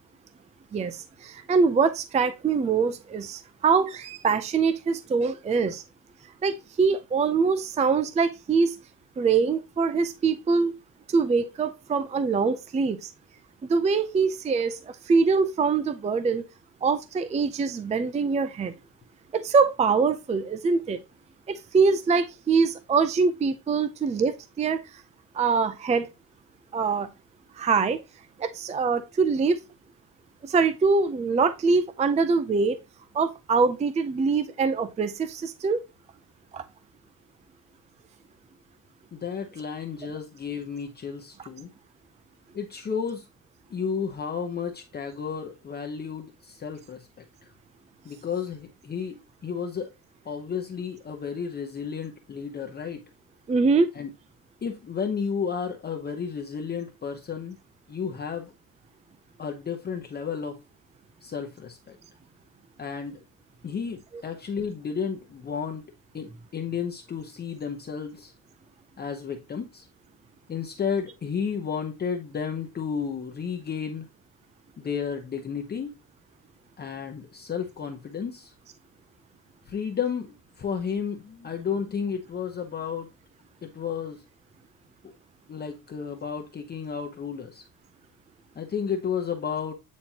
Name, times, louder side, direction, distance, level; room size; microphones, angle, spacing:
voice 1, 0.7-5.8 6.4-8.8 9.2-10.7 11.1-13.1 13.7-16.4 16.8-18.7 19.3-21.0 21.5-24.8 25.3-26.1 26.7-27.1 27.6-28.0 28.4-29.6 30.4-32.8 33.1-35.8 36.5-36.6 53.5-53.9, right 5 dB, 20° right, 0.5 m, -24 dB
voice 2, 39.1-41.7 42.5-43.3 43.7-47.2 48.0-49.9 50.2-53.1 53.9-54.1 54.6-57.6 57.9-58.5 59.4-60.6 61.2-62.0 62.8-63.2 63.6-65.9 66.1-68.3 69.0-69.9 70.5-74.1 74.8-76.0 76.8-78.5 79.7-83.1 83.6-84.2 85.0-85.1 85.5-87.7 88.5-89.7, left 6 dB, 25° left, 0.8 m, -32 dB
9.0 x 4.2 x 2.8 m
cardioid pair, 145°, 37 cm